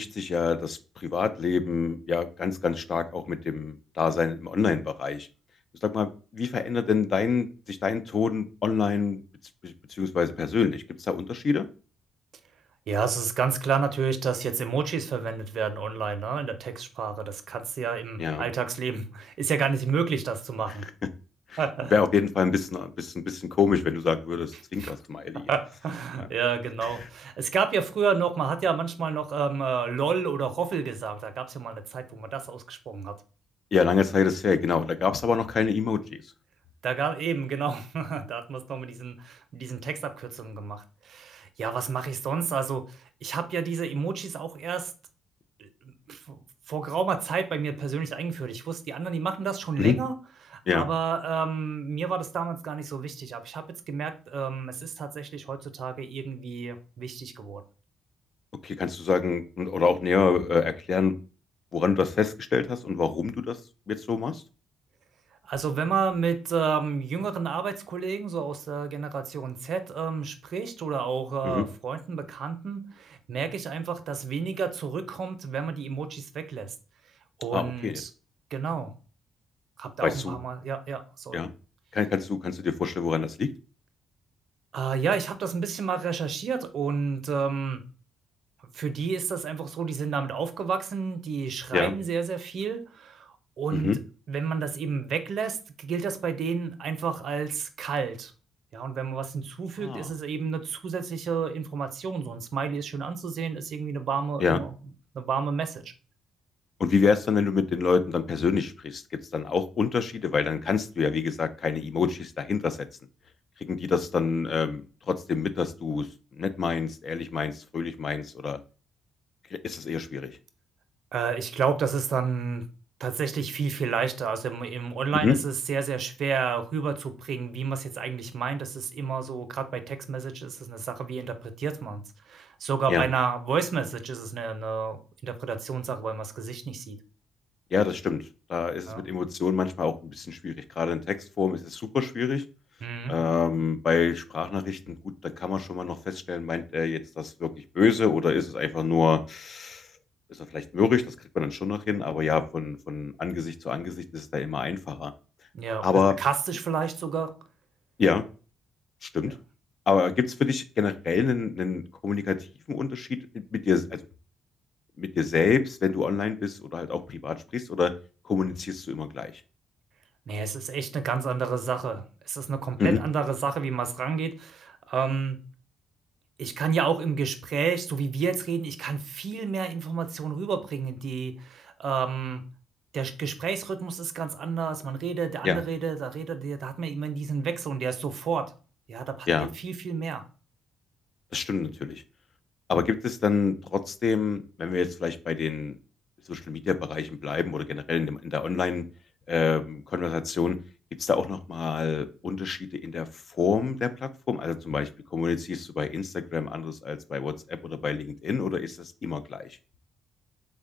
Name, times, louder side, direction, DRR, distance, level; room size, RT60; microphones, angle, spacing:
voice 1, 0.0-5.3 5.8-9.2 9.6-11.7 18.2-18.4 21.9-25.5 33.7-36.2 49.8-50.0 50.7-50.8 58.6-61.1 61.7-63.6 63.9-64.4 71.4-71.6 77.5-78.0 80.0-80.4 81.3-81.5 81.9-83.5 91.7-91.9 93.7-94.0 99.8-100.1 104.4-104.6 106.8-109.0 109.3-112.9 113.6-116.1 116.4-118.6 119.5-120.3 125.1-125.3 132.9-133.0 137.7-138.2 138.5-142.4 143.1-145.0 145.2-147.5 147.7-149.8 150.5-155.1 155.8-156.2 158.0-158.2 159.0-159.3 159.9-162.4 162.7-163.1 163.3-164.0 165.0-167.9 168.3-169.3 172.8-173.0 185.4-185.6 189.3-189.5 191.3-192.0 192.7-195.8 196.3-198.8 199.3-200.6 201.0-203.1 203.4-209.5, left 5 dB, 50° left, 11 dB, 0.4 m, -27 dB
voice 2, 12.9-20.9 21.6-22.0 24.8-24.9 25.5-33.1 36.8-44.9 45.6-45.7 46.1-46.4 46.7-50.1 50.4-57.6 65.4-76.7 77.4-78.1 78.5-78.9 79.8-81.4 84.7-87.8 88.7-93.9 94.3-98.3 98.7-104.7 105.1-105.8 121.1-122.6 123.0-132.0 132.3-137.0 138.9-139.0 142.8-143.1 155.5-155.8 156.2-157.3 170.3-175.4 176.4-182.4 182.9-188.5 188.9-189.3 189.6-190.2, right 6 dB, 65° right, 9 dB, 0.5 m, -30 dB
3.5 x 2.1 x 3.6 m, 0.36 s
cardioid pair, 90°, 0 cm